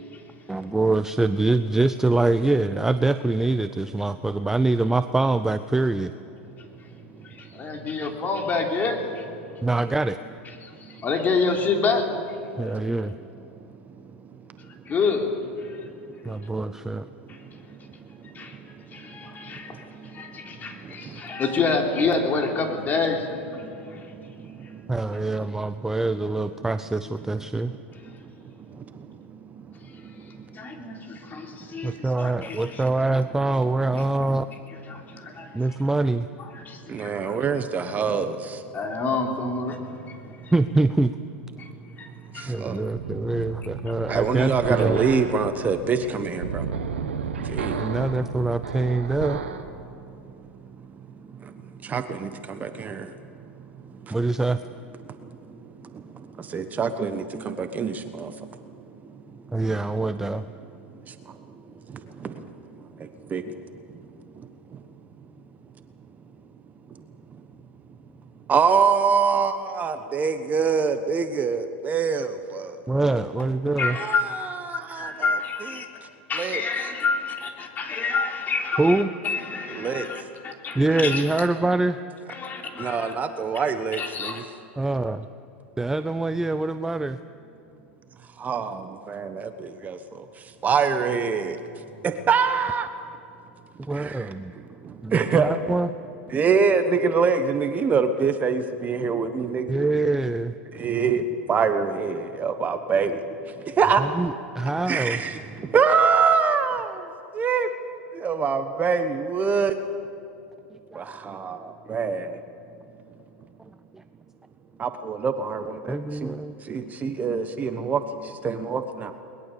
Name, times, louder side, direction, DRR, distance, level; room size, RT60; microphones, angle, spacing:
voice 1, 0.5-6.1 9.6-10.2 12.6-13.2 16.2-17.1 24.9-27.7 31.8-34.5 35.5-36.3 40.5-41.2 42.5-45.0 47.8-49.4 54.1-54.6 59.5-60.5 72.9-74.0 78.8-79.1 80.7-82.0 84.8-85.3 85.8-87.2 93.9-94.5 95.0-95.9 99.7-100.6 104.0-105.2 110.7-111.1 113.9-114.0 115.9-116.5, right 2 dB, 5° right, 11 dB, 0.6 m, -24 dB
voice 2, 7.2-9.2 10.6-12.1 14.9-15.3 15.6-15.8 17.3-17.4 18.3-18.6 18.9-24.0 30.2-30.3 30.5-32.8 33.9-34.0 34.9-35.5 36.5-37.4 38.7-39.8 40.1-40.2 40.4-40.5 41.6-41.7 42.0-42.1 42.3-42.5 73.8-74.2 74.9-75.9 76.3-81.5 82.3-83.1 83.6-83.7 84.0-84.4, left 4 dB, 30° left, 2 dB, 3.4 m, -28 dB
voice 3, 36.9-38.4 42.6-42.8 44.1-46.6 47.5-47.8 51.9-52.3 52.6-53.1 56.5-58.3 62.2-62.3 63.3-63.4 68.5-72.7 74.0-75.3 76.4-76.6 79.7-80.1 82.8-84.4 88.4-90.0 90.6-91.6 92.0-92.9 94.0-94.2 95.1-95.5 96.3-99.9 100.8-101.2 101.5-103.2 103.8-104.0 104.9-105.4 105.7-106.9 107.3-107.7 108.1-109.7 111.0-111.6 111.9-112.3 114.8-116.0 116.2-116.3 116.7-118.0 118.4-119.1, right 5 dB, 25° right, 9 dB, 1.2 m, -24 dB
sound 1, 43.0-49.7, right 6 dB, 85° right, 1.6 m, -32 dB
22.0 x 21.0 x 6.9 m, 2.8 s
hypercardioid pair, 105°, 6 cm